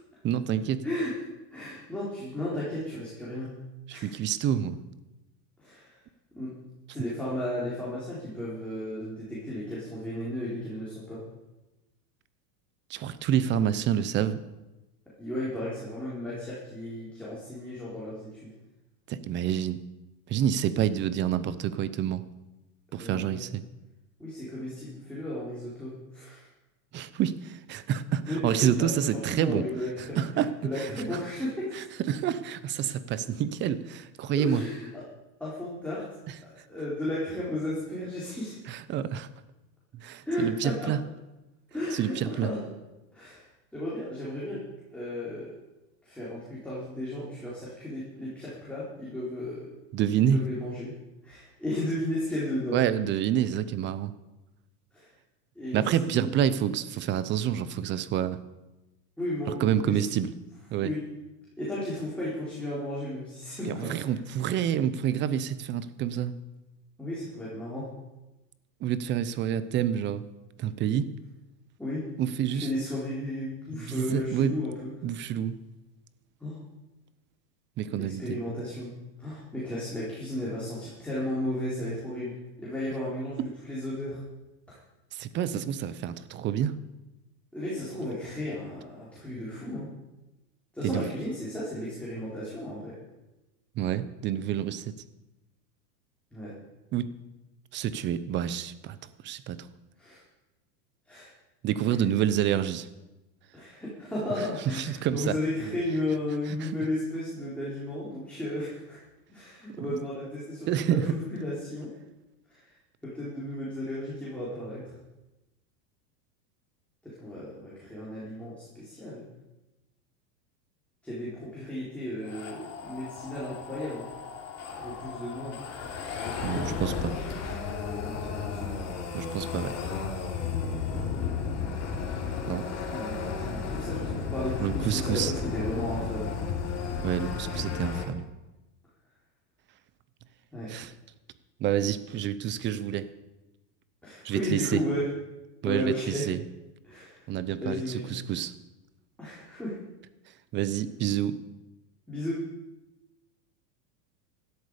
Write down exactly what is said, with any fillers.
Non, t'inquiète, Non, tu... non, t'inquiète, tu risques rien. je suis cuistot, moi. Mm. C'est les pharma... les pharmaciens qui peuvent euh, détecter lesquels sont vénéneux et lesquels ne sont pas. Tu crois que tous les pharmaciens le savent? Et ouais, il paraît que c'est vraiment une matière qui... qui est enseignée genre dans leurs études. Putain, imagine. Imagine, il sait pas, il te dire n'importe quoi, il te ment. Pour faire genre, il Euh, sait. Oui, c'est comestible. Fais-le en risotto. Oui. En De, de risotto, la ça crème c'est très bon. avec de la crème, de la crème anglaise. Ça, ça passe nickel. Croyez-moi. Un un fond de tarte, euh, de la crème aux asperges ici. Ah, c'est le pire plat. C'est le pire plat. J'aimerais bien, j'aimerais bien euh, faire un truc, t'invites des gens, tu leur sers que des, les pires plats, ils doivent, euh, ils Devinez. doivent les manger. Et deviner ce qu'il y a dedans. Ouais, devinez, c'est ça qui est marrant. Mais Et après, pire si... plat, il faut, que- faut faire attention, genre, faut que ça soit Oui, genre, quand bon, même comestible. comestible. Ouais. Oui. Et tant qu'ils trouvent pas, ils continuent à manger, même si c'est Et en vrai, on pourrait, on pourrait grave essayer de faire un truc comme ça. Oui, ça pourrait être marrant. Au lieu de faire les soirées à thème, genre, d'un pays, Oui. on fait Tu fais juste des soirées bouffe bizarre, euh, ouais, chelou un peu. bouffe chelou. Oh, Mec, on a l'idée. l'expérimentation. Oh, mec, la, la cuisine, elle va sentir tellement mauvais, ça va être horrible. Il va y avoir un mélange de toutes les odeurs. C'est pas, ça se trouve, ça va faire un truc trop bien. Mec, ça se trouve, on va créer un, un truc de fou, hein. De toute Des façon, la nou- cuisine, c'est ça, c'est de l'expérimentation, en vrai. Ouais, des nouvelles recettes. Ouais. Ou se tuer. Bah, je sais pas trop, je sais pas trop. Découvrir de nouvelles allergies. Comme Vous ça. avez créé une, une nouvelle espèce de- d'aliment, donc euh, on va devoir la tester sur toute la population. Il y a peut-être de nouvelles allergies qui vont apparaître. Peut-être qu'on va, on va créer un aliment spécial qui a des propriétés euh, médicinales incroyables pour plus de monde. Non, je pense pas. Je pense pas, ouais. Non. Tout ça, parce qu'on parlait Le du couscous tout à l'heure, couscous. c'était vraiment un peu... Ouais, le couscous c'était infâme. Ouais. Bah vas-y, j'ai eu tout ce que je voulais. Je vais te Oui, du coup, laisser. ouais. Ouais, je Ouais, vais te ok. laisser. On a bien parlé de ce Vas-y. couscous. Vas-y, bisous. Bisous.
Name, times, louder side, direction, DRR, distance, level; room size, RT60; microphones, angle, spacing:
voice 1, 0.2-0.8 3.9-4.8 12.9-14.4 19.1-19.8 20.3-22.2 22.9-23.6 26.9-29.6 30.2-30.5 30.8-30.9 31.7-34.6 38.7-39.3 39.9-41.0 41.9-42.5 49.9-50.4 52.7-54.1 55.7-58.4 59.6-60.3 60.7-60.9 63.7-66.3 68.8-70.2 70.6-71.1 72.2-72.7 73.7-74.5 75.0-75.6 77.8-78.4 85.1-86.7 90.8-91.1 93.8-94.9 96.9-97.1 97.7-99.0 99.2-99.6 101.6-102.9 104.7-105.4 106.6-106.7 109.8-110.0 110.7-111.0 126.4-127.2 129.1-129.7 132.5-132.6 134.6-135.3 137.0-138.2 140.7-140.9 141.6-143.1 144.2-144.8 145.6-146.4 147.3-147.8 148.1-148.5 150.5-151.4, right 10 dB, 25° right, 15 dB, 0.6 m, -28 dB
voice 2, 0.8-3.5 3.9-4.2 5.6-6.0 6.3-6.5 6.9-11.2 15.2-18.5 22.9-23.5 24.2-26.5 28.3-31.9 34.4-35.0 35.4-36.0 36.4-38.6 40.2-40.9 41.7-42.6 43.1-43.4 43.7-44.6 44.9-45.5 46.0-49.7 50.1-50.9 51.2-52.8 54.9-55.1 55.5-56.5 59.2-60.2 60.8-61.0 61.6-64.2 67.0-67.9 71.8-72.0 72.5-74.9 76.4-76.6 77.9-78.9 79.2-84.2 84.7-84.8 87.5-89.9 90.7-92.9 96.3-96.5 100.0-100.2 101.1-101.3 101.9-102.0 103.5-109.0 109.3-112.0 112.7-112.8 113.0-114.8 117.0-119.2 121.0-124.1 124.8-125.6 128.0-128.8 132.9-136.3 137.1-137.2 140.5-140.7 144.0-145.1 145.6-146.3 146.8-147.2 147.6-148.1 149.2-149.8 152.1-152.4, left 1 dB, ahead, -8 dB, 4.3 m, -34 dB
sound 1, 122.2-138.0, left 5 dB, 30° left, 3.1 m, -33 dB
16.5 x 12.5 x 5.0 m, 1.0 s
supercardioid pair, 140°, 50 cm